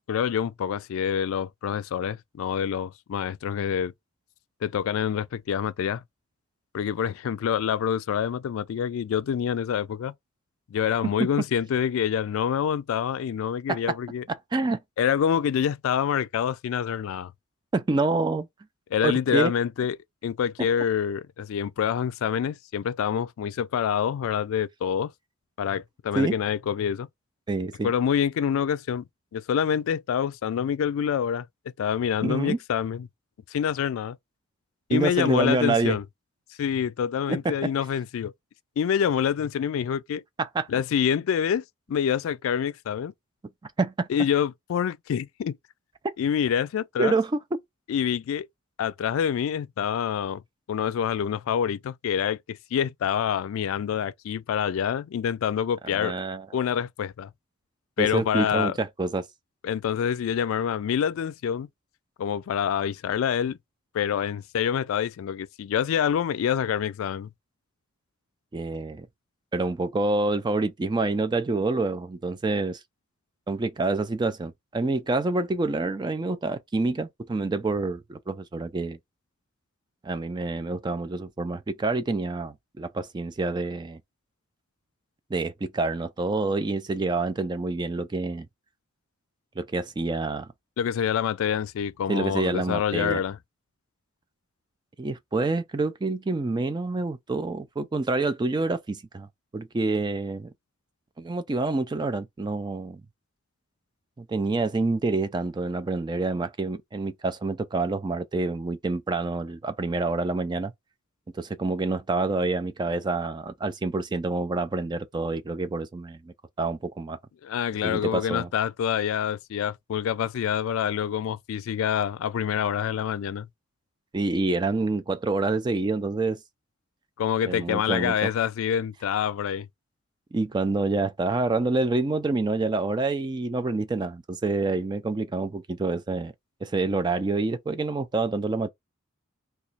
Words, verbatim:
Creo yo un poco así de los profesores, no de los maestros que te tocan en respectivas materias. Porque, por ejemplo, la profesora de matemática que yo tenía en esa época, yo era muy consciente de que ella no me aguantaba y no me quería porque era como que yo ya estaba marcado sin hacer nada. No, Era ¿por qué? literalmente en cualquier, así, en pruebas o exámenes, siempre estábamos muy separados, ¿verdad? De todos, para también que ¿Sí? nadie copie eso. Sí, sí. Recuerdo muy bien que en una ocasión yo solamente estaba usando mi calculadora, estaba mirando mi Ujú. examen, sin hacer nada, y Y no me hacerle llamó la daño a nadie. atención. Sí, totalmente inofensivo. Y me llamó la atención y me dijo que la siguiente vez me iba a sacar mi examen. Y yo, ¿por qué? Y miré hacia Pero, atrás y vi que atrás de mí estaba uno de sus alumnos favoritos, que era el que sí estaba mirando de aquí para allá, intentando copiar ah, una respuesta. eso Pero explica para muchas cosas. entonces decidió llamarme a mí la atención como para avisarle a él, pero en serio me estaba diciendo que si yo hacía algo me iba a sacar mi examen. Eh, pero un poco el favoritismo ahí no te ayudó luego. Entonces, complicada esa situación. En mi caso particular, a mí me gustaba química, justamente por la profesora que a mí me, me gustaba mucho su forma de explicar y tenía la paciencia de, de explicarnos todo y se llegaba a entender muy bien lo que, lo que hacía, Lo que sería la materia en sí, sí, lo que cómo sería la desarrollar, materia. ¿verdad? Y después creo que el que menos me gustó fue contrario al tuyo, era física, porque me motivaba mucho, la verdad. No, no tenía ese interés tanto en aprender y además que en mi caso me tocaba los martes muy temprano, a primera hora de la mañana. Entonces como que no estaba todavía mi cabeza al cien por ciento como para aprender todo y creo que por eso me, me costaba un poco más. Ah, No sé si claro, te como que no pasó. estás todavía así a full capacidad para algo como física a primera hora de la mañana. Y, y eran cuatro horas de seguido, entonces Como que es te quema mucho, la mucho. cabeza así de entrada por ahí. Y cuando ya estás agarrándole el ritmo, terminó ya la hora y no aprendiste nada. Entonces ahí me complicaba un poquito ese, ese el horario y después que no me gustaba tanto la materia.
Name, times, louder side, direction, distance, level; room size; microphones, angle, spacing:
voice 1, 0.1-3.9 4.6-6.0 6.7-10.1 10.7-14.2 15.0-17.3 18.9-20.0 20.2-25.1 25.6-27.1 27.8-29.0 29.3-31.5 31.8-33.1 33.5-34.2 34.9-36.0 36.6-38.3 38.8-40.2 40.7-43.1 44.1-45.6 46.2-47.2 47.9-48.5 48.8-50.4 50.7-56.1 56.5-57.3 58.0-58.7 59.6-61.7 62.2-63.6 63.9-67.3 90.8-93.4 117.4-123.5 127.2-129.7, left 8 dB, 75° left, 0.3 m, -26 dB
voice 2, 17.7-18.5 19.0-19.5 26.2-26.3 27.5-27.9 32.2-32.6 34.9-36.0 37.3-37.4 40.4-40.7 43.8-44.1 46.0-46.1 47.0-47.6 55.9-56.5 58.0-59.3 68.5-69.1 69.5-72.8 73.5-79.0 80.0-84.0 85.3-88.5 89.6-90.5 92.1-93.2 95.0-99.3 99.5-100.5 101.2-103.0 104.2-110.7 111.3-117.2 117.8-118.5 124.1-126.4 127.5-128.3 130.3-136.3 136.6-138.7, right 3 dB, 20° right, 0.3 m, -27 dB
3.0 x 2.3 x 4.0 m
head